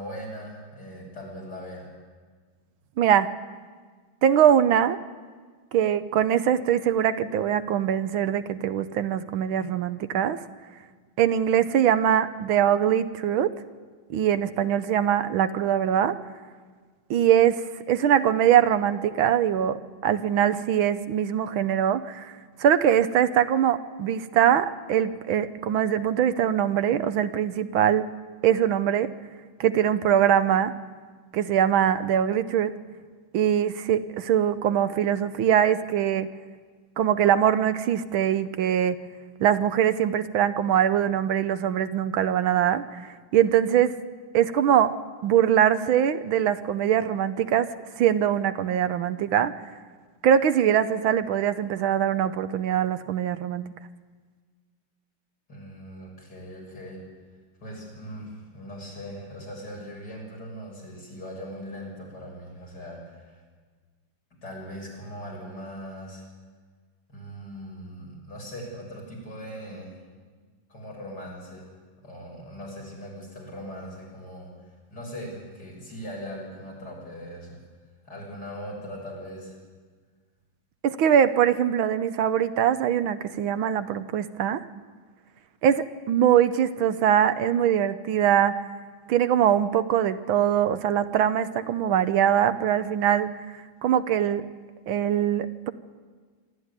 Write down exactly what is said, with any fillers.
Buena, eh, tal vez la vea. Mira, tengo una que con esa estoy segura que te voy a convencer de que te gusten las comedias románticas. En inglés se llama The Ugly Truth y en español se llama La Cruda Verdad. Y es, es una comedia romántica, digo, al final sí es mismo género, solo que esta está como vista el, eh, como desde el punto de vista de un hombre, o sea, el principal es un hombre que tiene un programa que se llama The Ugly Truth y si, su como filosofía es que como que el amor no existe y que las mujeres siempre esperan como algo de un hombre y los hombres nunca lo van a dar. Y entonces es como burlarse de las comedias románticas siendo una comedia romántica. Creo que si vieras esa le podrías empezar a dar una oportunidad a las comedias románticas. Mm, ok, ok. Pues mm, no sé, o sea, se oye bien, pero no sé si vaya muy lento para mí. O sea, tal vez como algo más, mm, no sé, otro tipo de como romance. O no sé si me gusta el romance, como, no sé, que si hay algo que me atrape de esos. Alguna otra tal vez. Es que, ve, por ejemplo, de mis favoritas hay una que se llama La Propuesta. Es muy chistosa, es muy divertida, tiene como un poco de todo, o sea, la trama está como variada, pero al final como que el, el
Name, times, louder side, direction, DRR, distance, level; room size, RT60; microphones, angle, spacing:
voice 1, 0.0-1.9 55.5-57.0 57.6-63.4 64.4-66.3 67.1-70.0 70.7-71.7 72.0-77.6 78.0-79.5, equal, 50° left, -2 dB, 7.4 m, -40 dB
voice 2, 3.0-3.3 4.2-5.0 5.7-10.4 11.2-13.5 14.1-16.2 17.1-28.1 28.4-29.1 29.6-30.7 31.3-32.7 33.3-36.3 37.0-39.0 39.4-43.9 44.3-44.9 45.2-49.5 50.2-53.6 80.8-84.6 85.6-88.5 89.1-93.3 93.8-94.5 94.9-95.7, right 9 dB, 80° right, 11 dB, 1.7 m, -22 dB
25.5 x 13.5 x 9.7 m, 1.5 s
omnidirectional pair, 2.3 m